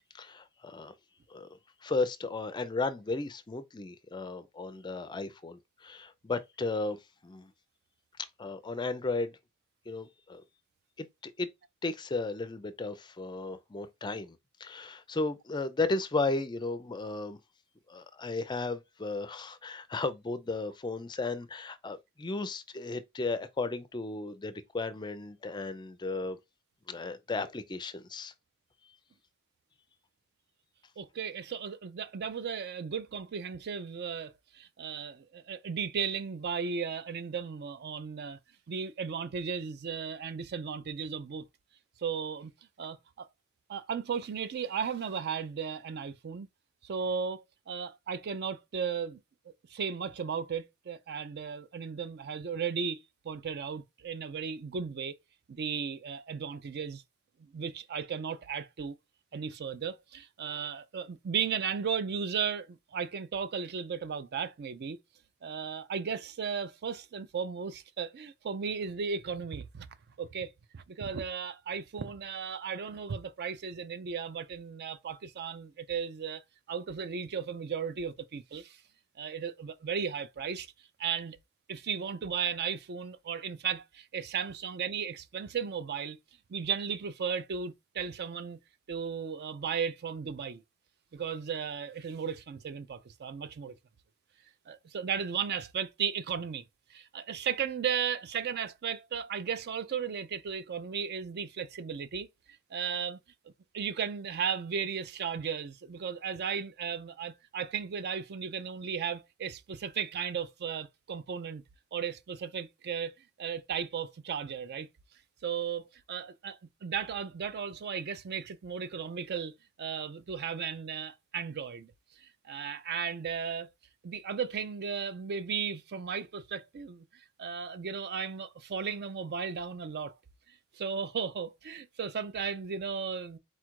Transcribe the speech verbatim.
uh, uh, first uh, and run very smoothly uh, on the iPhone. But uh, mm, uh, on Android, you know, uh, it it takes a little bit of uh, more time. So uh, that is why, you know, um, uh, I have uh, both the phones and uh, used it uh, according to the requirement and uh, uh, the applications. Okay, so uh, th- that was a a good comprehensive uh, uh, uh, detailing by uh, Anindam uh, on uh, the advantages uh, and disadvantages of both. So, uh, uh, uh, unfortunately, I have never had uh, an iPhone, so uh, I cannot uh, say much about it. And uh, Anindam has already pointed out in a very good way the uh, advantages, which I cannot add to any further. Uh, uh, being an Android user, I can talk a little bit about that maybe. Uh, I guess uh, first and foremost for me is the economy. Okay, because uh, iPhone, uh, I don't know what the price is in India, but in uh, Pakistan, it is uh, out of the reach of a majority of the people. Uh, it is v- very high priced, and if we want to buy an iPhone or in fact a Samsung, any expensive mobile, we generally prefer to tell someone to uh, buy it from Dubai because uh, it is more expensive in Pakistan, much more expensive. Uh, so that is one aspect, the economy. Uh, second, uh, second aspect, uh, I guess, also related to economy is the flexibility. Um, you can have various chargers because, as I, um, I, I think with iPhone you can only have a specific kind of uh, component or a specific uh, uh, type of charger, right? So uh, uh, that al- that also, I guess, makes it more economical uh, to have an uh, Android. Uh, and uh, the other thing, uh, maybe from my perspective, uh, you know, I'm falling the mobile down a lot. So, so sometimes, you know,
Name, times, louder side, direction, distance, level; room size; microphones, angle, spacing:
voice 1, 0.1-0.9 1.3-1.5 1.8-7.5 8.2-9.3 9.9-10.4 11.0-11.5 11.8-17.4 17.9-26.4 26.9-28.3, left 3 dB, 20° left, 0.4 m, -35 dB
voice 2, 31.0-38.4 38.7-41.4 42.0-42.5 42.8-43.3 43.7-46.5 46.8-49.2 49.7-55.2 55.5-57.0 57.4-59.0 59.3-65.0 65.4-69.9 70.2-76.4 76.7-78.8 79.2-80.7 81.0-81.4 81.7-86.2 86.5-88.6 88.9-90.6 91.1-93.7 94.7-96.6 96.9-102.3 102.7-103.2 103.7-111.6 111.9-113.1 113.4-114.9 115.4-119.5 119.8-121.9 122.2-123.7 124.0-130.1 130.7-133.4, right 6 dB, 45° right, 0.4 m, -35 dB
4.3 x 2.4 x 4.4 m
head